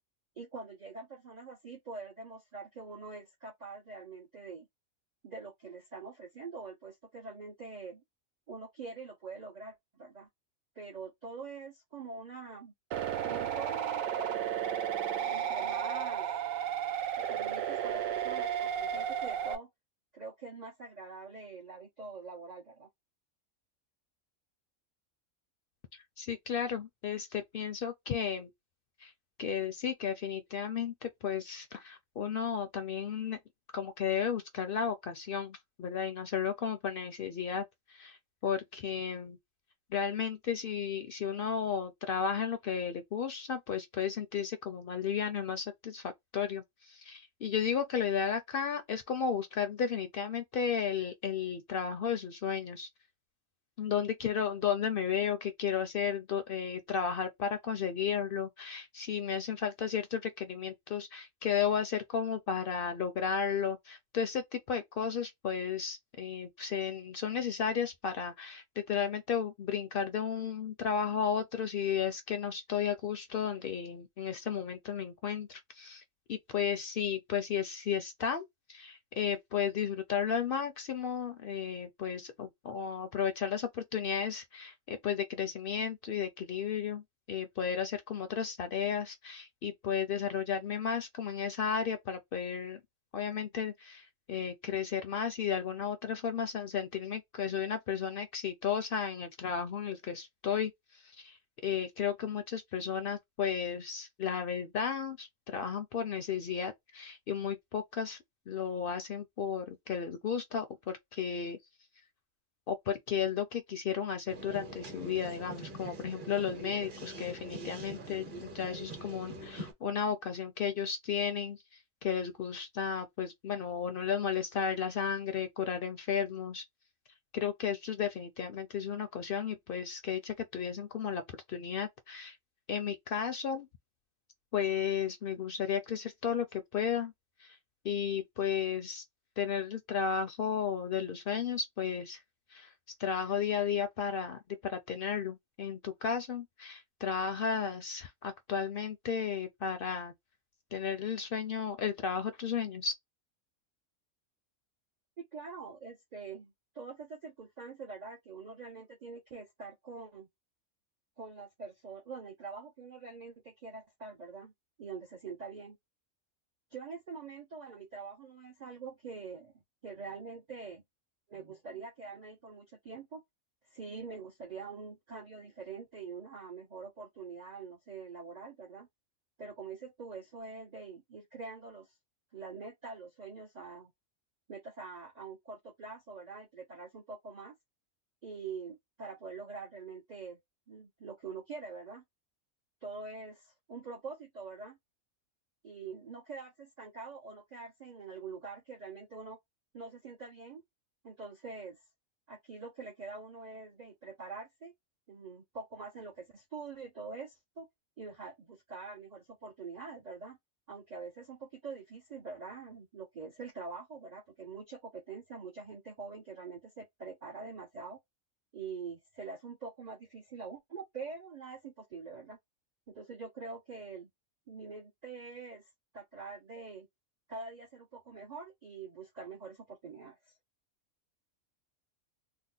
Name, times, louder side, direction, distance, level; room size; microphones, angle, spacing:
voice 1, 0.4-4.7 5.2-8.0 8.5-10.3 10.8-12.7 13.2-14.8 15.2-16.3 17.2-19.7 20.1-22.9 155.2-160.3 161.2-164.5 164.8-165.8 166.7-169.5 169.8-170.8 171.3-173.2 173.7-178.9 179.4-181.9 182.3-183.9 184.5-187.5 188.2-190.4 190.7-192.0 192.8-194.8 195.6-199.4 199.7-200.6 201.0-201.8 202.3-204.7 205.1-207.7 208.0-210.4 210.7-218.0 218.5-222.4 222.9-224.1 224.5-225.6 225.9-226.9 227.3-230.4, right 4 dB, 65° right, 0.4 m, -45 dB
sound 1, 12.9-19.6, right 9 dB, 90° right, 1.0 m, -33 dB
voice 2, 26.2-28.5 29.0-29.1 29.4-33.4 33.7-37.6 37.9-38.2 38.4-39.4 39.9-52.9 53.8-76.0 76.3-92.8 93.1-101.4 101.6-108.2 108.5-111.6 112.7-121.6 122.0-126.6 127.3-131.2 131.5-132.4 132.7-133.7 134.5-137.1 137.4-137.6 137.8-139.0 139.4-142.2 142.5-142.7 143.0-150.1 150.7-152.9, left 7 dB, 65° left, 0.5 m, -33 dB
sound 2, 114.3-119.7, right 2 dB, 45° right, 0.8 m, -44 dB
2.8 x 2.1 x 3.7 m
omnidirectional pair, 1.4 m